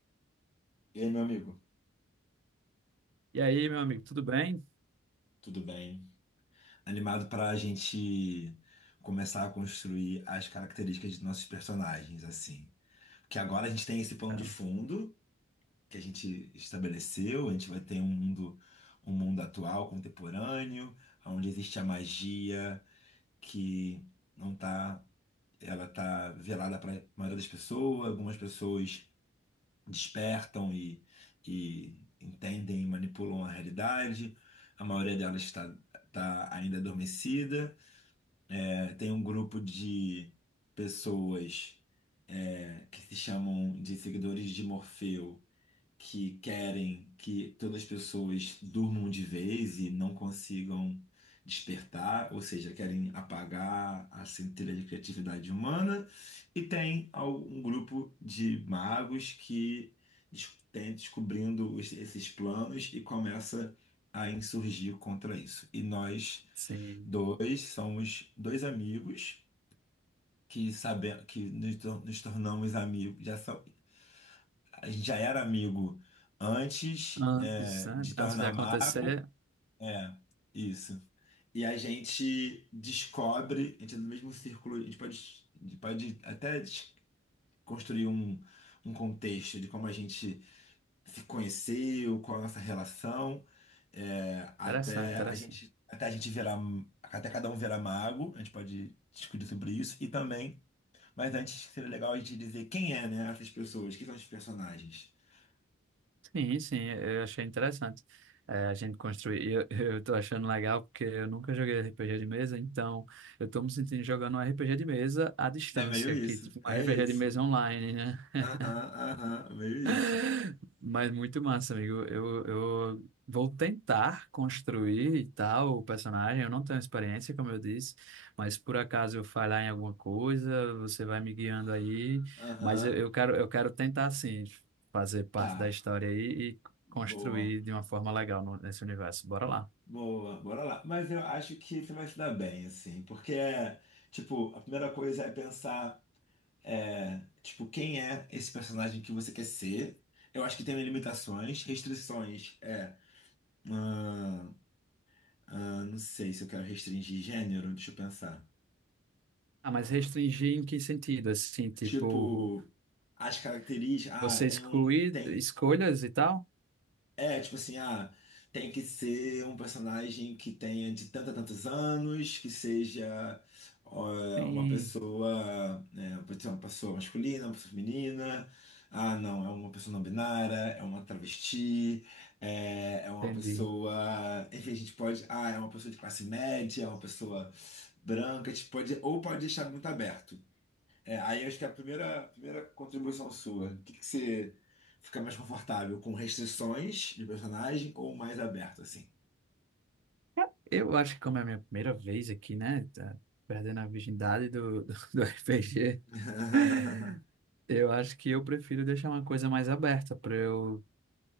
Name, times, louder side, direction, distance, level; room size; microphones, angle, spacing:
voice 1, 0.9-1.6 5.4-6.1 6.6-12.7 13.0-15.1 15.9-24.1 24.4-25.0 25.6-29.1 29.9-35.8 36.1-38.0 38.5-40.3 40.8-41.8 42.3-45.4 46.0-59.9 60.3-63.7 64.1-69.4 70.5-73.6 73.9-74.4 74.7-78.9 79.8-80.2 80.5-81.0 81.5-86.9 87.7-90.7 91.1-100.6 100.9-105.4 115.7-117.0 118.4-120.0 131.6-131.8 132.4-133.0 135.4-135.7 136.9-137.5 139.9-146.0 146.6-153.3 153.6-154.6 155.5-158.5 161.8-162.7 163.2-164.9 165.1-165.4 167.2-190.4 191.1-199.1 206.1-207.1, left 2 dB, 30° left, 0.6 m, -37 dB
voice 2, 3.3-4.6 14.3-14.5 66.7-67.1 77.2-79.2 94.7-95.4 106.3-107.9 108.5-116.4 116.6-118.8 119.9-120.6 120.8-134.6 134.9-136.5 136.9-139.6 159.6-162.5 164.2-166.4 174.4-174.9 183.2-183.7 200.4-203.2 203.5-206.0 206.5-207.2 207.7-210.8, right 5 dB, 65° right, 0.4 m, -32 dB
3.2 x 2.1 x 3.5 m
head